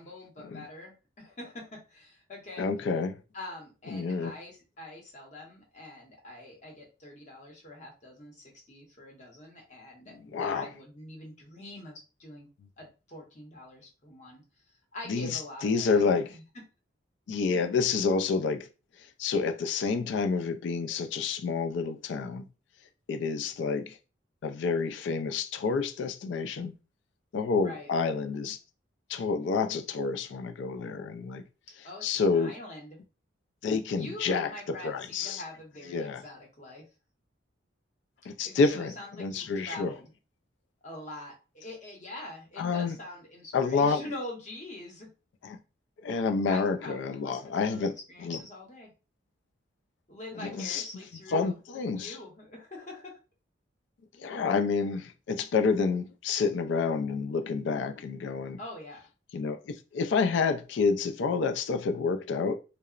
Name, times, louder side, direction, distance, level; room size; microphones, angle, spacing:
voice 1, 0.0-2.7 3.3-12.5 12.8-14.4 14.9-16.0 16.3-16.4 27.6-27.9 31.8-33.0 33.9-36.9 38.2-40.1 40.8-45.1 46.5-48.9 50.1-51.5 51.9-53.2 58.6-59.1, left 1 dB, 40° left, 0.8 m, -44 dB
voice 2, 2.6-3.2 3.9-4.3 10.3-10.7 15.1-16.3 17.3-18.7 19.2-22.5 23.1-24.0 24.4-26.8 27.3-28.6 29.1-31.4 32.0-32.5 33.6-35.4 35.9-36.2 38.3-38.9 39.2-39.9 42.6-43.0 43.5-44.0 45.4-45.6 46.0-47.9 48.2-48.4 50.4-50.8 51.3-52.2 54.2-58.6 59.3-62.6, left 4 dB, 65° left, 0.3 m, -28 dB
2.8 x 2.0 x 2.4 m
head